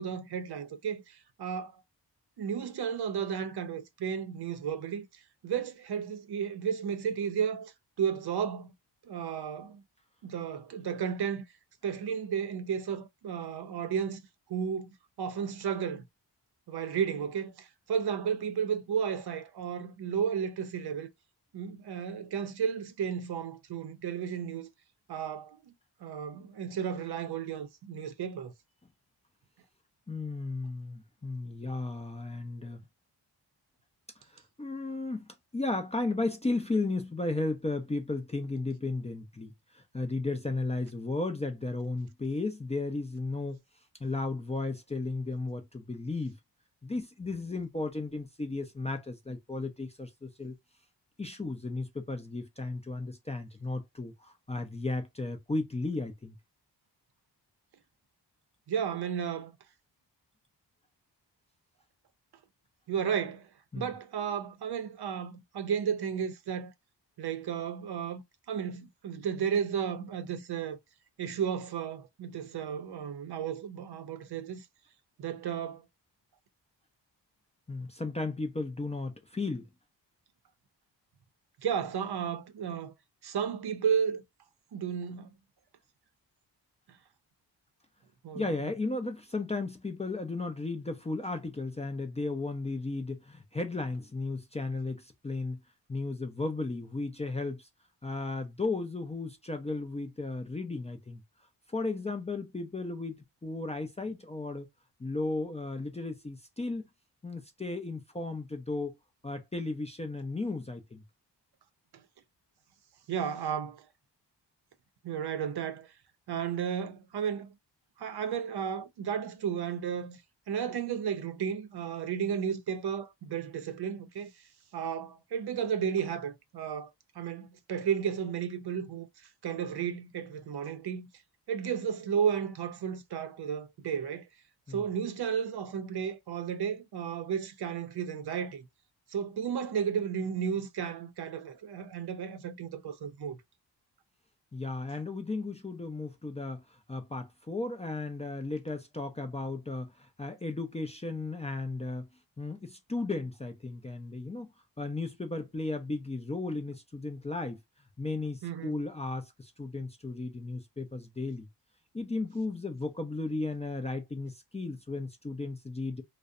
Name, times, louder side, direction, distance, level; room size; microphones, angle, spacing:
voice 1, 0.0-1.8 2.4-7.7 8.0-8.7 9.0-9.8 10.2-11.4 11.8-14.2 14.5-14.9 15.2-16.0 16.7-21.1 21.5-24.7 25.1-25.7 26.0-28.5 58.7-59.6 62.9-63.5 63.7-66.7 67.2-70.8 71.2-74.7 75.2-75.9 81.6-82.9 83.2-84.2 84.7-85.3 88.2-88.4 111.9-112.0 113.1-113.9 115.0-115.9 116.3-117.5 118.0-120.2 120.5-124.3 124.7-129.1 129.4-131.1 131.5-134.2 134.7-138.7 139.1-143.4 158.4-158.7, right 7 dB, 65° right, 0.6 m, -33 dB
voice 2, 30.1-32.8 34.3-43.6 44.0-46.4 46.8-50.5 51.2-56.4 63.7-63.9 77.7-79.7 88.3-95.6 95.9-97.7 98.0-101.2 101.7-104.7 105.0-106.9 107.2-109.0 109.2-111.0 134.7-134.8 144.5-152.1 152.4-154.5 154.8-157.6 158.0-161.5 161.9-166.0, left 3 dB, 15° left, 0.3 m, -35 dB
2.5 x 2.1 x 2.4 m
wide cardioid pair, 105°, 42 cm